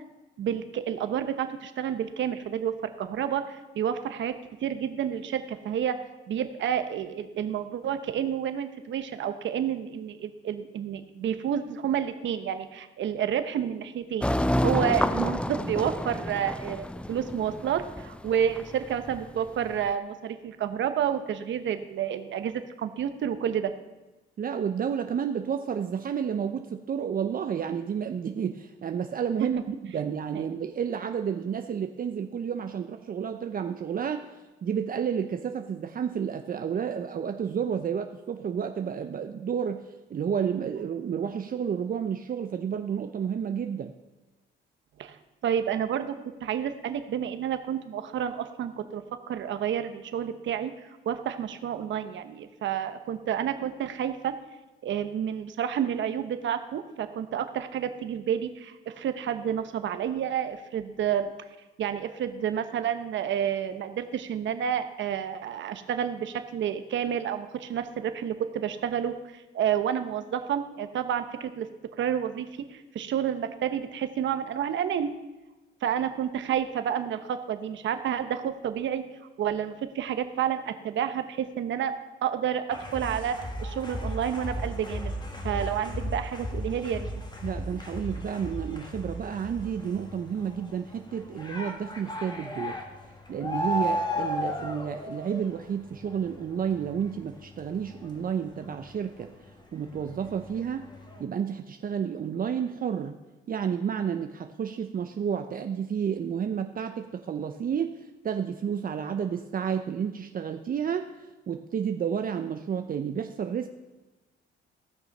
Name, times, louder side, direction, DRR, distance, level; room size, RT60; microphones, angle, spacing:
voice 1, 0.4-4.3 4.6-5.9 6.3-14.3 14.6-23.7 30.3-30.5 45.0-45.2 45.4-46.2 46.4-50.7 51.0-54.3 54.8-61.3 61.8-71.7 72.0-75.1 75.8-79.0 79.4-81.9 82.2-85.2 85.4-87.1, right 9 dB, 70° right, 9 dB, 1.0 m, -30 dB
sound 1, 14.2-19.9, left 1 dB, 5° left, 0.4 m, -30 dB
voice 2, 24.4-34.2 34.6-39.8 40.1-43.9 87.4-92.8 93.3-99.3 99.7-100.9 101.2-103.2 103.5-113.7, right 7 dB, 45° right, 7 dB, 0.7 m, -31 dB
sound 2, 82.7-99.5 99.8-101.2, equal, 20° left, 1.6 m, -36 dB
16.5 x 6.2 x 5.4 m, 1.1 s
cardioid pair, 90°, 20 cm